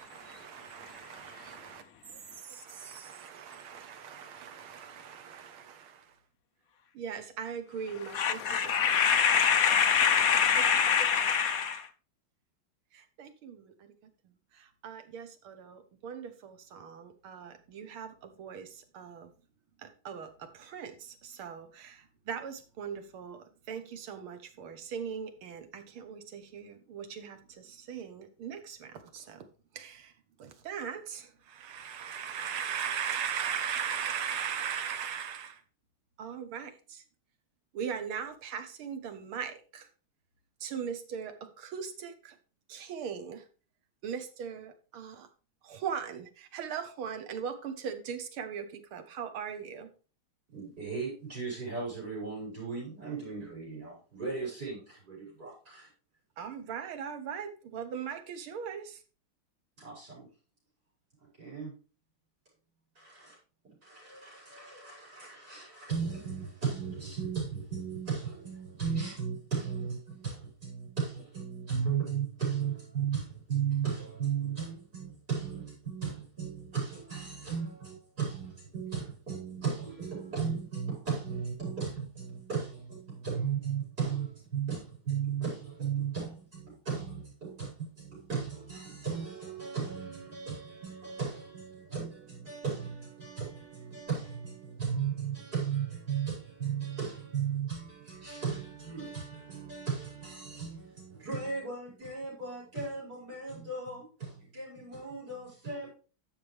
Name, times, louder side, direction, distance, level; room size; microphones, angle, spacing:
voice 1, 0.0-1.8 2.1-6.2 6.9-8.7 12.9-14.1 14.5-19.3 19.8-29.5 29.7-30.1 30.4-35.6 36.2-37.0 37.7-39.9 40.6-42.4 42.7-43.5 44.0-45.3 45.6-49.9 56.4-59.0, right 7 dB, 85° right, 2.0 m, -39 dB
voice 2, 8.1-11.9, left 7 dB, 70° left, 0.8 m, -24 dB
voice 3, 50.5-55.9 59.8-60.3 61.2-61.7 62.9-63.4 63.8-105.9, right 6 dB, 50° right, 6.3 m, -36 dB
11.5 x 7.2 x 3.4 m
omnidirectional pair, 2.3 m